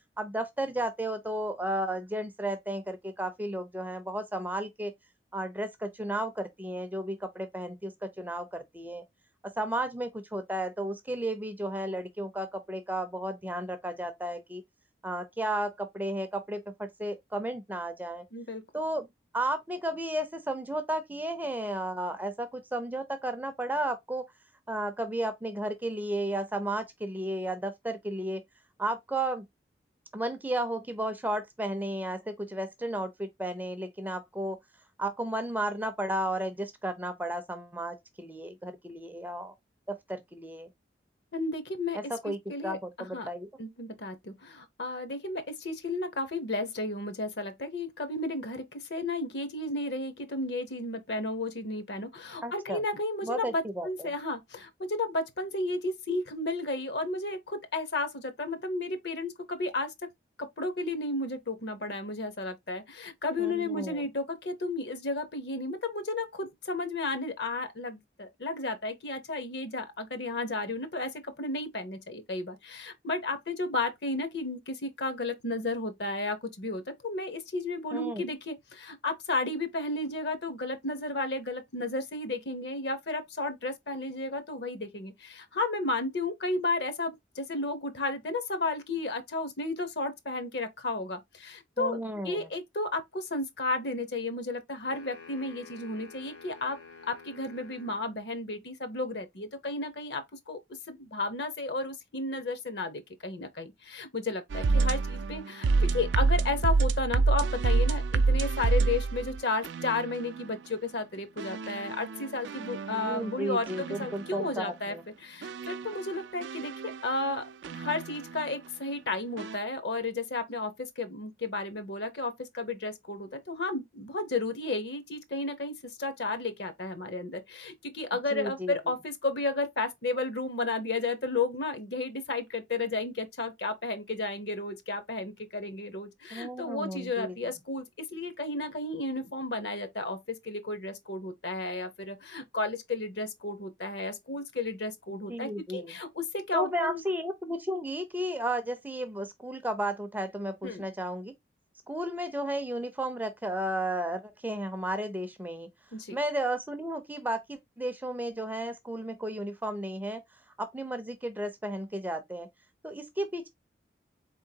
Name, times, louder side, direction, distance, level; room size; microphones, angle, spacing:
voice 1, 0.2-4.9 5.3-9.0 9.4-14.6 15.0-18.2 18.7-19.1 19.3-24.2 24.7-28.4 28.8-29.5 30.1-34.6 35.0-39.5 39.9-40.7 42.0-43.5 52.4-52.8 53.2-54.1 63.4-64.0 77.9-78.2 91.8-92.5 112.9-115.0 128.3-128.8 136.3-137.3 145.1-146.0 146.5-151.3 151.9-155.7 156.1-160.2 160.6-162.5 162.8-163.5, right 1 dB, 10° right, 0.4 m, -33 dB
voice 2, 18.3-18.6 41.3-42.0 42.2-42.8 43.1-43.3 43.6-59.9 60.4-96.8 97.0-100.6 100.9-115.0 115.2-117.4 117.7-147.0 150.6-150.8 155.9-156.2, left 2 dB, 65° left, 0.9 m, -33 dB
sound 1, 94.9-98.2, left 4 dB, 90° left, 1.4 m, -50 dB
sound 2, 104.5-110.5 111.4-114.6 115.4-118.5 119.4-119.6, right 4 dB, 75° right, 0.4 m, -29 dB
4.1 x 3.7 x 2.7 m
head